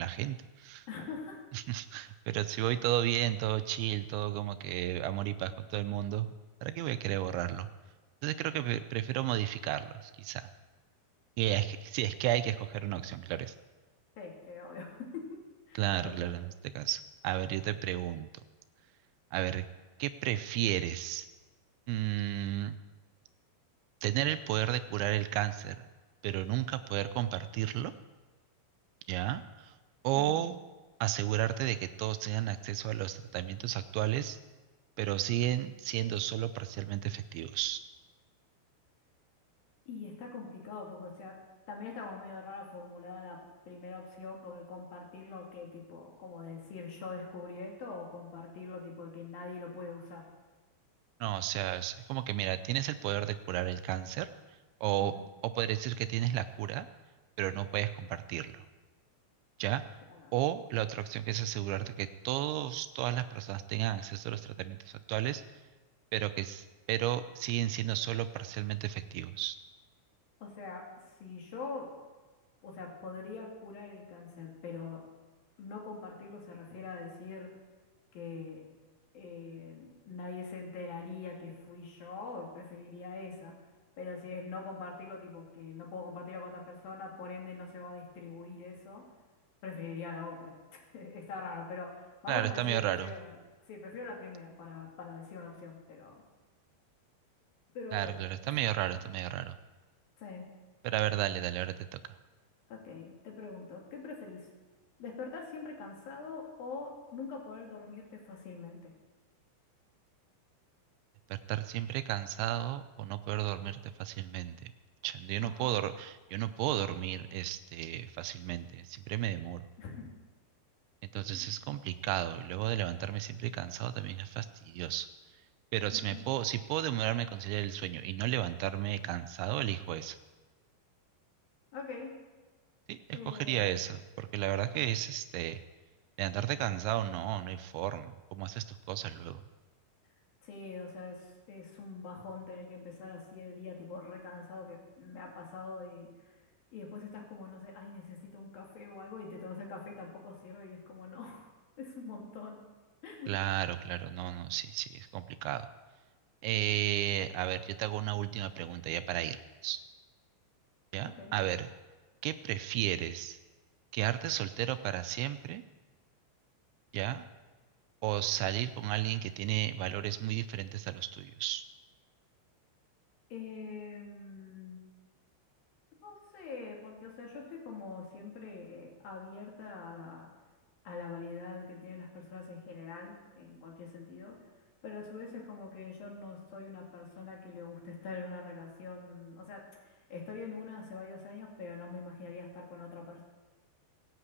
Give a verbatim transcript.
la gente. Pero si voy todo bien, todo chill, todo como que amor y paz con todo el mundo, ¿para qué voy a querer borrarlo? Entonces creo que pre- prefiero modificarlos, quizá. Y es que- si es que hay que escoger una opción, claro es. Sí, sí, obvio. Claro, claro, en este caso. A ver, yo te pregunto. A ver, ¿qué prefieres? Mm, ¿tener el poder de curar el cáncer, pero nunca poder compartirlo? ¿Ya? O asegurarte de que todos tengan acceso a los tratamientos actuales, pero siguen siendo solo parcialmente efectivos. Y está complicado porque, o sea, también está como medio raro formulada la primera opción porque compartirlo que tipo, como decir yo descubrí esto o compartirlo tipo de que nadie lo puede usar. No, o sea, es como que, mira, tienes el poder de curar el cáncer, o, o podría decir que tienes la cura, pero no puedes compartirlo, ¿ya? Bueno, O la otra opción que es asegurarte que todos, todas las personas tengan acceso a los tratamientos actuales, pero que, s- pero siguen siendo solo parcialmente efectivos. o sea, si yo, o sea, podría curar el cáncer, pero no compartirlo se refiere a decir que eh, nadie se enteraría que fui yo, preferiría esa. Pero si es no compartirlo, tipo que no puedo compartirlo con otra persona, por ende no se va a distribuir eso, preferiría la otra. Está raro, pero vamos Claro, a está medio decir, raro. prefiero, sí, prefiero la primera para, para decir una opción, pero, pero Claro, bueno, claro, está medio raro, está medio raro. sí. Pero a ver, dale, dale, ahora te toca. Ok, te pregunto, ¿qué preferís? ¿Despertar siempre cansado o nunca poder dormirte fácilmente? Despertar siempre cansado o no poder dormirte fácilmente. Chan, Yo no puedo, dor- yo no puedo dormir este, fácilmente, siempre me demoro. Entonces es complicado. Y luego de levantarme siempre cansado también es fastidioso. Pero si me puedo, si puedo demorarme a conciliar el sueño y no levantarme cansado, elijo eso. Ok, Sí, sí, escogería eh, eso, porque la verdad que es este, levantarte cansado, no, no hay forma. ¿Cómo haces tus cosas luego? sí, o sea, es, es un bajón tener que empezar así el día tipo recansado que me ha pasado y, y después estás como, no sé, ay, necesito un café o algo y te tomas el café y tampoco sirve y es como, no, es un montón. Claro, claro, no, no, sí, sí, es complicado. Eh, a ver, yo te hago una última pregunta ya para irnos. Ok. ¿Ya? A ver, ¿qué prefieres? ¿Quedarte soltero para siempre? ¿Ya? ¿O salir con alguien que tiene valores muy diferentes a los tuyos? Em, No sé, porque o sea, yo estoy como siempre abierta a, a la variedad que tienen las personas en general, en cualquier sentido, pero a su vez es como que yo no soy una persona que le guste estar en una relación, o sea, estoy en una hace varios años, pero no me imaginaría estar con otra persona.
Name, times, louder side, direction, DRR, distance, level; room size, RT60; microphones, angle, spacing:
voice 1, 0.0-0.9 1.5-6.3 6.6-7.7 8.2-10.5 11.4-13.5 15.7-18.3 19.3-19.7 20.0-21.3 21.9-22.8 24.0-25.8 26.2-27.9 29.1-29.7 30.0-30.6 31.0-34.4 35.0-37.8 51.2-54.3 54.8-55.2 55.4-56.9 57.4-58.6 59.6-59.8 60.3-65.4 66.1-69.6 92.3-93.1 97.9-99.6 100.8-102.0 111.3-114.7 115.0-119.7 121.0-125.1 125.7-130.2 132.9-135.6 136.2-139.4 153.3-155.7 156.4-159.4 159.6-159.8 160.9-161.7 162.2-163.4 163.9-165.6 166.9-167.3 168.0-171.6, right 13 dB, 85° right, 11 dB, 2.7 m, -33 dB
voice 2, 0.9-1.4 14.2-15.4 15.7-16.3 30.1-30.4 39.9-41.4 41.7-43.4 43.7-50.3 55.0-55.2 60.1-60.3 70.4-71.9 72.6-75.0 75.6-77.5 78.1-78.6 79.1-83.5 84.0-89.0 89.6-93.4 93.7-96.2 97.8-98.2 98.5-98.6 100.2-100.5 102.7-104.5 105.0-108.9 115.4-115.7 119.8-120.1 121.3-121.4 125.9-126.2 131.7-132.1 133.1-133.8 140.4-146.3 146.7-151.5 151.8-152.6 153.0-153.3 161.0-161.3 173.3-174.8 176.0-180.3 180.9-184.4 184.8-193.2, left 4 dB, 55° left, 0 dB, 3.6 m, -44 dB
15.5 x 8.7 x 8.3 m, 1.3 s
omnidirectional pair, 5.6 m